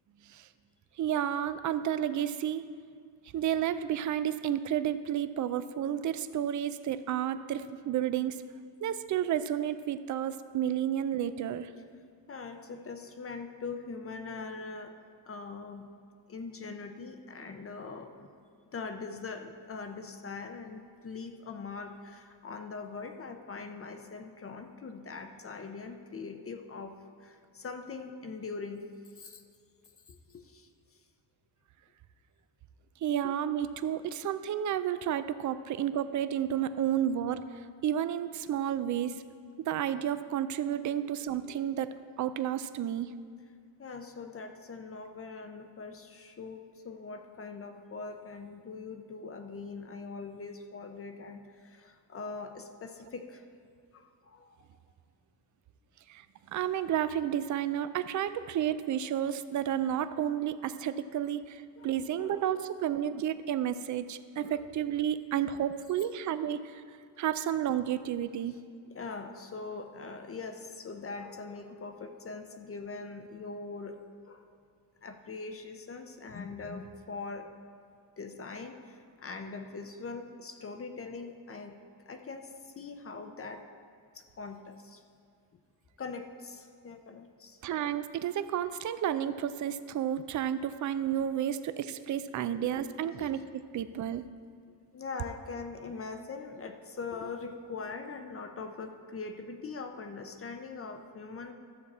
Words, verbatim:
Yeah, and the legacy they left behind is incredibly powerful. Their stories, their art, their buildings, they still resonate with us millennia later. Yeah, it's a testament to human uh, uh, ingenuity and uh, the desire, uh, desire and leave a mark on the world. I find myself drawn to that side and creative of something enduring. Yeah, me too. It's something I will try to corpor- incorporate into my own work, even in small ways. The idea of contributing to something that outlasts me. Yeah, so that's a novel and pursuit. So, what kind of work and do you do again? I always forget and uh, specific. I'm a graphic designer. I try to create visuals that are not only aesthetically pleasing but also communicate a message effectively and hopefully have a, have some longevity. Yeah, so uh, yes, so that's a make perfect sense given your appreciations and uh, for design and uh, visual storytelling. I I can see how that contest connects. Yeah, connects. Thanks. It is a constant learning process though, trying to find new ways to express ideas and connect with people. Yeah, I can imagine it's uh, required and lot of uh, creativity of understanding of human.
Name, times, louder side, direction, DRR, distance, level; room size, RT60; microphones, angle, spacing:
voice 1, 1.0-2.7 3.3-8.4 8.8-11.7 33.0-37.5 37.8-39.2 39.6-43.1 56.1-56.2 56.5-66.8 67.2-68.5 87.6-93.4 93.7-94.2, right 10 dB, 45° right, 12 dB, 0.4 m, -31 dB
voice 2, 12.3-15.0 15.3-15.9 16.3-18.3 18.7-28.9 29.1-29.4 30.1-30.7 33.2-33.3 43.8-53.5 53.9-54.6 61.8-62.7 64.5-64.6 66.3-66.4 68.9-74.0 74.3-74.5 75.0-77.5 78.2-83.7 84.1-85.0 86.0-87.6 92.5-93.5 94.9-101.5, left 4 dB, 30° left, 6 dB, 0.6 m, -42 dB
13.0 x 7.3 x 4.2 m, 2.2 s
cardioid pair, 125°, 44 cm